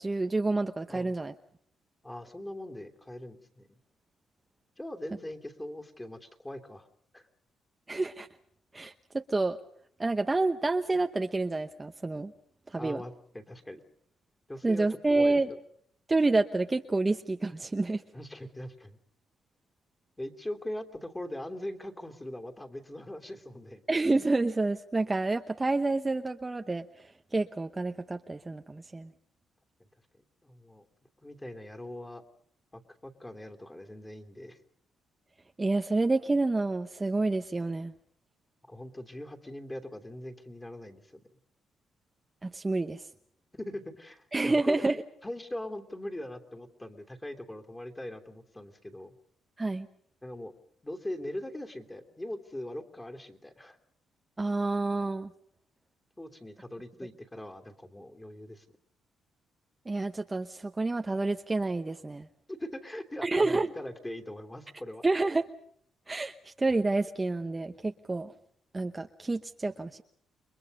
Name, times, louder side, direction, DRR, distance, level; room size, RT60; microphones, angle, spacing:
voice 1, 0.0-1.3 7.9-8.3 8.7-9.6 10.0-12.3 12.7-13.0 14.6-15.5 16.1-18.0 23.9-29.1 35.6-37.9 42.4-43.1 44.3-45.0 49.6-49.9 54.4-55.3 59.9-62.3 63.2-63.7 65.0-65.4 66.1-68.3 68.7-70.0, right 2 dB, 20° right, 6 dB, 0.9 m, -28 dB
voice 2, 2.0-3.8 4.8-6.9 7.1-7.3 12.8-13.8 14.5-14.9 15.2-15.4 18.1-19.0 20.2-23.8 30.4-30.9 31.2-32.2 32.7-34.6 38.7-41.2 43.5-44.8 45.2-49.1 50.2-50.5 50.8-53.8 56.2-58.7 62.5-65.0, left 1 dB, 15° left, 4 dB, 3.0 m, -41 dB
29.5 x 22.5 x 5.4 m, 0.64 s
cardioid pair, 90°, 0 cm